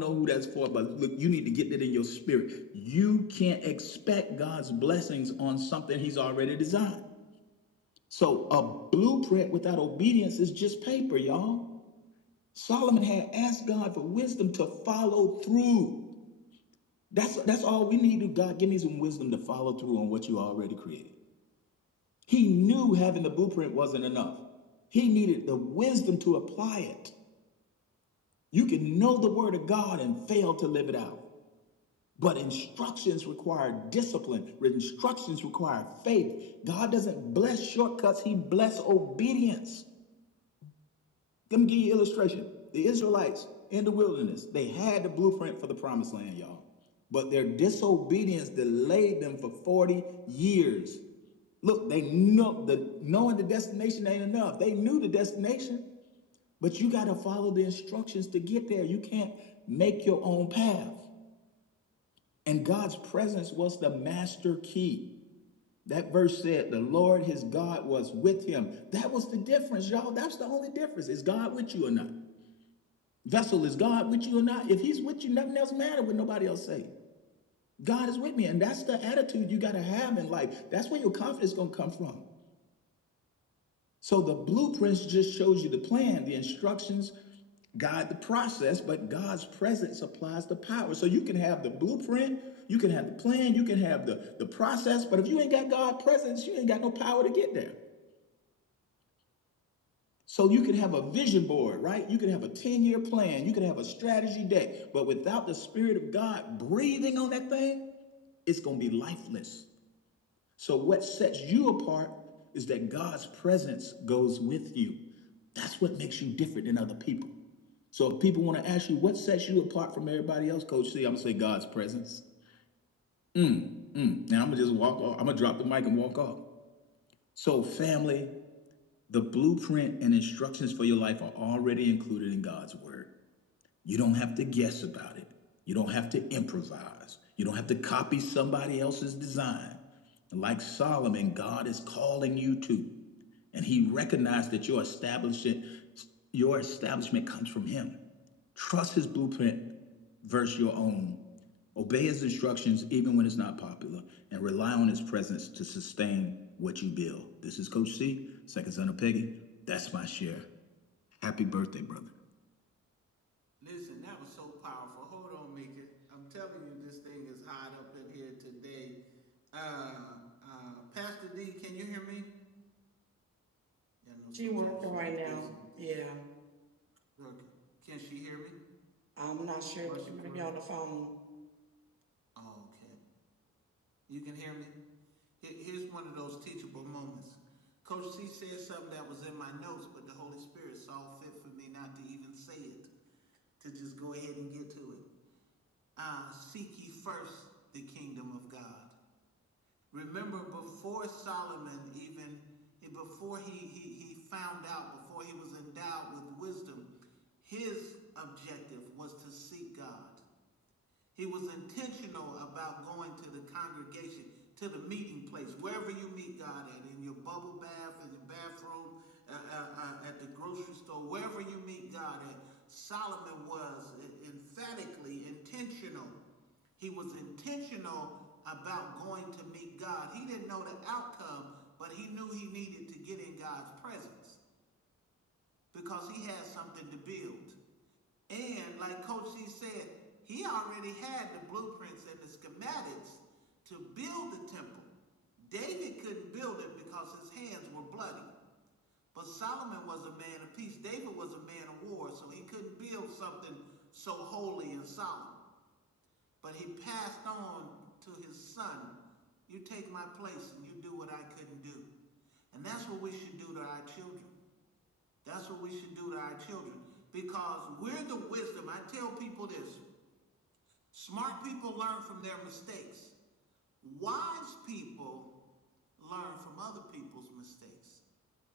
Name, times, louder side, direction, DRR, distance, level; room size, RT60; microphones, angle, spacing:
voice 1, 0.0-7.0 8.1-11.6 12.6-16.0 17.1-21.0 22.3-24.3 24.9-27.0 28.5-31.2 32.2-36.3 36.6-39.8 40.6-40.7 41.5-42.5 42.7-43.4 43.7-46.6 47.1-51.0 51.6-55.8 56.6-59.3 59.7-60.9 62.5-65.0 65.9-72.1 73.2-76.9 77.8-82.2 84.0-87.1 87.7-92.3 92.7-97.7 100.3-107.8 108.5-109.6 110.6-112.1 112.5-115.0 115.6-117.2 117.9-122.2 123.3-123.7 123.9-126.4 127.4-128.3 129.1-133.0 133.9-135.2 135.7-139.8 140.3-142.9 143.5-146.0 146.3-147.9 148.6-149.6 150.2-151.2 151.8-154.0 154.3-158.2 158.5-159.3 159.7-160.4 161.2-162.1, left 7 dB, 55° left, 14 dB, 0.6 m, -29 dB
voice 2, 163.6-169.0 169.5-172.3 174.0-175.7 177.2-177.4 177.8-178.5 179.9-180.4 182.4-183.0 184.1-184.7 185.4-187.4 187.8-192.8 193.6-195.0 196.0-198.9 199.9-202.4 202.8-206.8 207.4-210.1 211.2-226.1 226.8-228.1 228.4-231.5 231.8-234.4 235.7-237.4 238.3-239.9 240.3-243.2 243.7-244.9 245.4-248.3 249.1-253.6 253.9-255.3 256.4-257.7 258.0-258.9 259.5-261.8 262.5-264.3 265.2-269.8 270.9-273.1 273.8-275.3 276.0-278.0, right 3 dB, 70° right, 4 dB, 1.7 m, -44 dB
voice 3, 174.3-176.2 179.2-181.2, right 3 dB, 45° right, 5 dB, 1.5 m, -38 dB
15.5 x 8.0 x 5.2 m, 1.3 s
cardioid pair, 65°, 31 cm